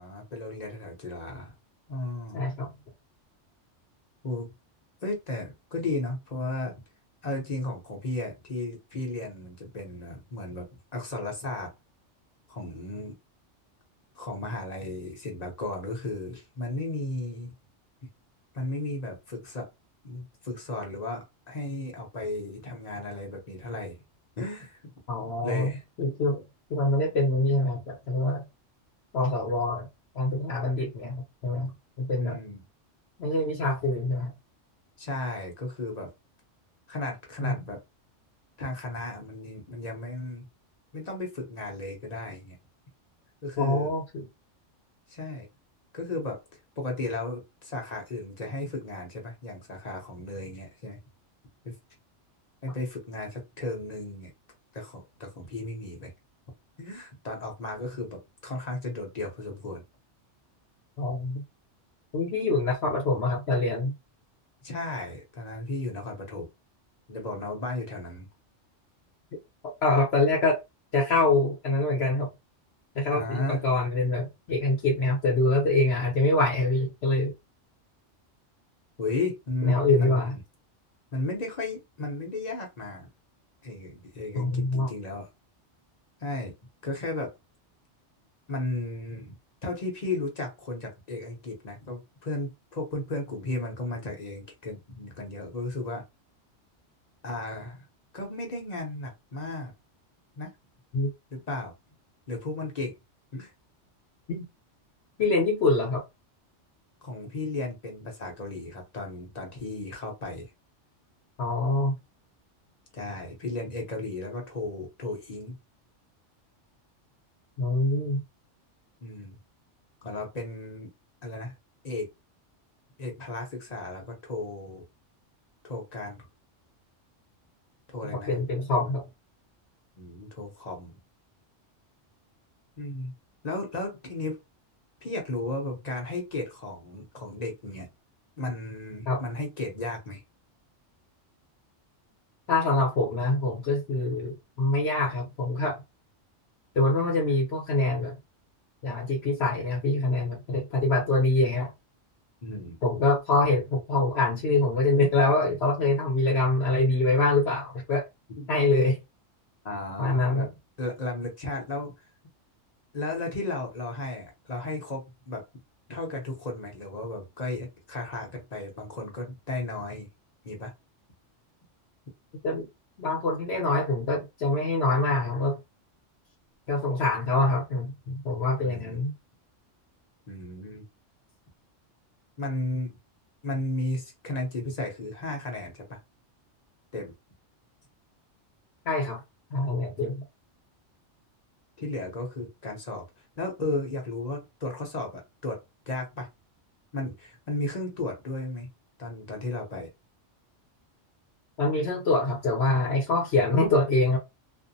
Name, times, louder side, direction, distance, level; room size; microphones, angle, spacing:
voice 1, 0.0-1.5 1.9-2.5 4.2-4.5 5.0-6.7 7.2-10.6 10.9-11.7 12.5-13.1 14.2-17.5 18.5-19.7 20.0-24.0 24.4-24.9 25.4-25.8 32.2-32.6 35.0-36.1 36.9-37.8 38.6-40.5 40.9-42.6 43.4-43.9 45.1-45.5 45.9-46.4 46.8-51.0 51.6-51.7 52.6-54.3 54.7-56.1 56.8-59.8 64.6-66.5 67.1-68.3 73.1-73.6 79.0-80.3 81.1-83.1 83.6-85.3 86.2-86.5 86.8-87.3 88.5-89.4 89.6-96.0 97.2-97.9 98.1-99.7 100.4-100.5 101.3-101.7 102.3-102.9 103.3-103.5 105.2-105.3 107.0-110.5 112.9-115.6 119.0-119.4 120.0-120.9 121.2-121.5 121.8-122.1 123.0-124.8 125.6-126.3 127.9-128.4 130.0-131.0 132.8-133.1 133.4-134.4 135.0-137.9 138.4-140.2 152.4-152.8 158.4-158.5 159.6-160.5 160.8-161.9 162.9-165.4 165.9-170.1 170.4-170.7 178.6-179.0 180.3-180.8 182.4-182.9 183.4-186.0 186.9-187.1 191.8-193.0 193.4-196.3 196.9-198.7 199.0-199.9, left 2 dB, 40° left, 0.7 m, -34 dB
voice 2, 2.3-2.7 25.1-25.7 26.0-26.4 26.7-28.4 29.1-29.9 30.1-32.4 33.2-34.3 37.4-37.5 43.6-44.3 61.0-61.4 62.1-63.9 69.8-70.6 70.9-72.3 72.9-77.3 79.6-80.3 84.3-84.9 100.9-101.1 104.3-104.5 105.2-106.0 111.4-112.0 117.6-118.2 128.3-129.0 139.1-139.2 142.5-145.8 146.7-148.1 148.8-151.7 152.8-158.0 158.5-159.0 160.0-160.5 172.4-172.7 173.0-175.6 176.7-179.1 188.9-189.2 189.5-190.2 201.6-204.2, left 2 dB, 65° left, 1.0 m, -25 dB
2.5 x 2.0 x 2.6 m
omnidirectional pair, 1.2 m